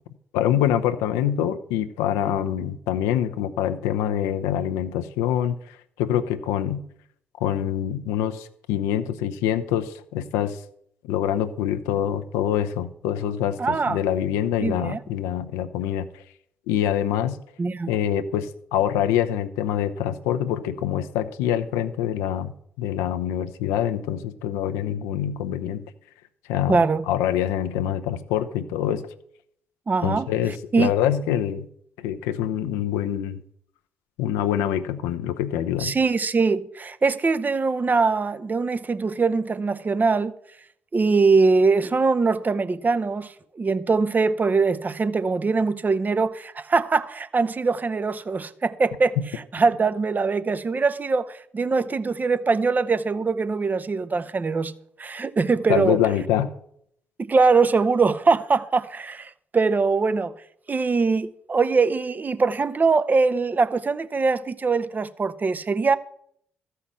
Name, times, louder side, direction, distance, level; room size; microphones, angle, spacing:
voice 1, 0.3-6.8 7.4-10.6 11.1-16.2 16.7-17.4 17.9-22.5 22.8-25.8 26.5-29.1 30.0-31.7 32.0-33.4 34.2-35.9 55.7-56.5, left 10 dB, 85° left, 0.6 m, -25 dB
voice 2, 13.6-14.0 14.6-15.0 17.6-17.9 26.7-27.1 29.9-30.3 30.7-30.9 35.8-40.3 40.9-49.2 49.5-54.7 55.0-56.0 57.2-60.3 60.7-66.0, right 4 dB, 35° right, 0.8 m, -22 dB
13.5 x 5.7 x 7.4 m
hypercardioid pair, 45°, 5 cm